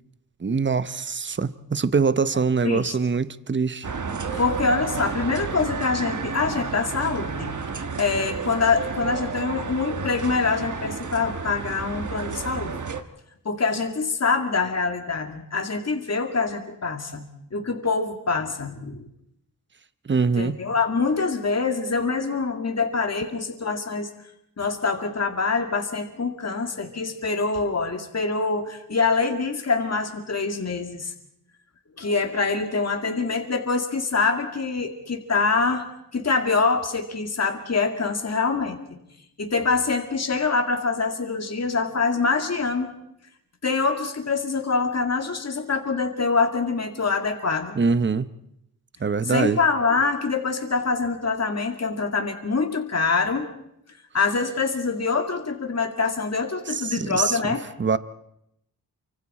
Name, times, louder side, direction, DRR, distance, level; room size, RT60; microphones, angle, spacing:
voice 1, 0.4-3.9 20.0-20.6 47.8-48.3 49.0-49.6 56.8-57.5 57.8-58.0, right 5 dB, 30° right, 14 dB, 0.9 m, -23 dB
voice 2, 2.6-3.0 4.2-12.8 13.5-17.2 17.5-19.1 20.4-24.1 24.6-31.1 32.0-35.8 36.1-38.8 39.4-42.9 43.6-47.7 49.3-53.5 54.1-57.6, left 4 dB, 45° left, 5 dB, 2.3 m, -25 dB
sound 1, 3.8-13.0, right 5 dB, 55° right, 1.6 m, -31 dB
29.0 x 25.5 x 4.3 m, 0.79 s
wide cardioid pair, 85°, 36 cm